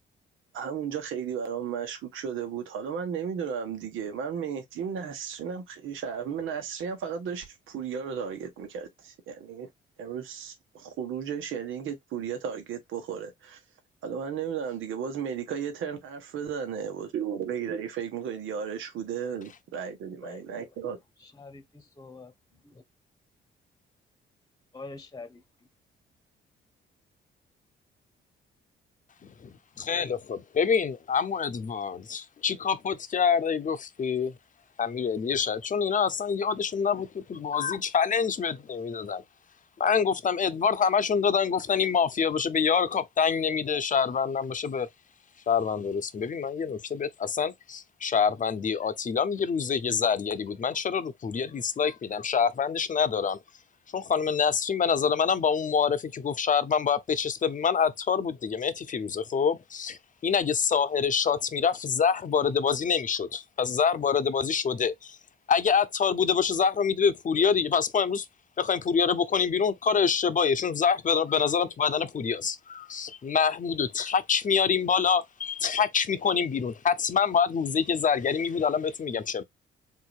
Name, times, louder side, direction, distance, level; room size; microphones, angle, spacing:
voice 1, 0.5-9.7 10.0-13.6 14.0-21.0, right 7 dB, 80° right, 1.5 m, -34 dB
voice 2, 20.2-22.8 24.7-25.4 29.9-30.0, left 3 dB, 20° left, 1.0 m, -46 dB
voice 3, 29.2-34.3 34.8-39.2 39.8-44.9 45.5-53.4 53.9-65.2 65.5-68.3 68.6-79.4, left 6 dB, 40° left, 0.8 m, -26 dB
4.7 x 3.8 x 2.5 m
cardioid pair, 90°, 20 cm